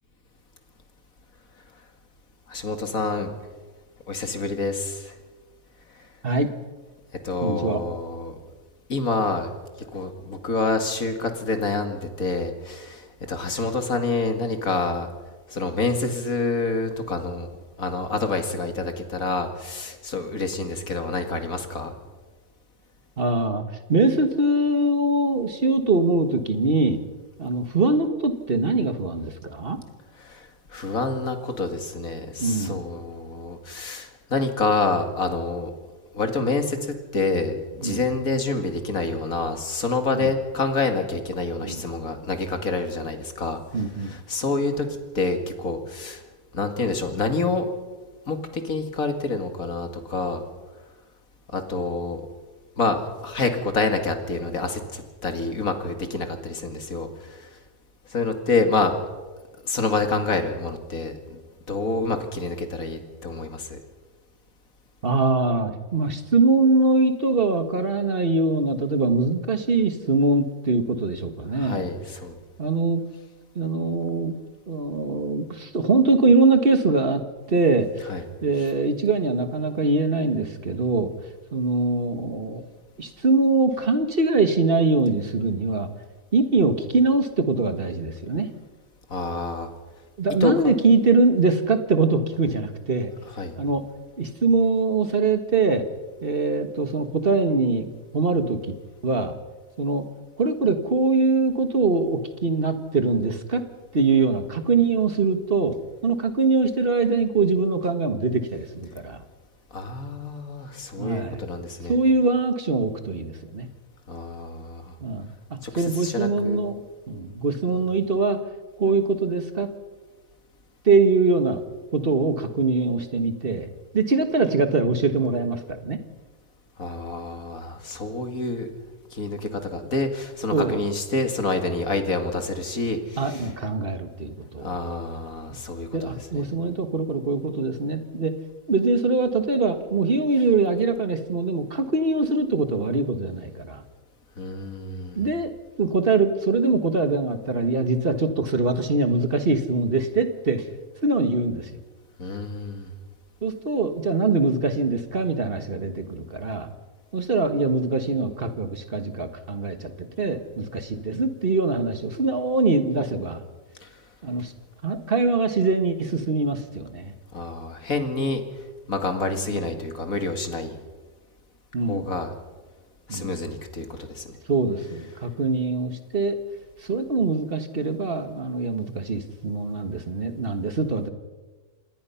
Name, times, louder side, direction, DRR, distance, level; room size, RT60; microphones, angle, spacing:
voice 1, 2.5-3.3 4.1-5.2 5.9-6.1 7.2-8.4 8.9-9.5 9.9-15.1 15.5-17.5 17.8-21.9 30.1-35.7 36.1-46.2 46.5-47.7 48.3-50.4 51.5-52.2 52.8-57.6 58.1-59.0 59.6-61.4 61.7-63.8 71.5-72.4 78.1-78.2 78.6-78.7 89.1-89.7 90.4-90.7 93.3-93.5 109.7-112.0 114.1-114.9 115.6-116.6 126.8-128.7 129.1-133.5 134.6-136.4 144.4-145.3 152.2-152.9 163.8-164.0 167.3-168.4 168.9-170.8 171.9-172.3 173.1-174.4, left 3 dB, 70° left, 6 dB, 2.6 m, -27 dB
voice 2, 7.4-7.8 23.2-23.6 23.9-27.0 27.4-29.8 32.4-32.8 37.8-38.0 40.2-40.3 41.6-41.8 43.7-44.2 65.0-71.9 72.6-73.0 73.5-74.3 74.7-77.2 77.5-78.1 78.4-81.1 81.5-82.7 83.0-85.9 86.3-88.5 90.2-93.1 93.6-93.9 94.2-95.9 96.2-98.6 99.0-99.3 99.8-100.0 100.4-103.6 103.9-105.8 106.0-109.2 111.0-111.4 111.9-113.7 115.0-118.4 118.8-119.7 120.8-121.6 121.9-123.7 123.9-126.0 130.5-130.8 133.2-134.7 135.5-135.6 135.9-138.3 138.7-143.8 145.1-150.6 151.0-151.7 153.4-156.7 157.1-163.4 164.2-164.5 164.8-167.1 169.5-169.7 171.7-172.1 173.1-173.3 174.5-176.4 176.8-181.1, right 3 dB, 40° right, 9 dB, 1.6 m, -23 dB
27.0 x 20.0 x 5.8 m, 1.3 s
omnidirectional pair, 1.5 m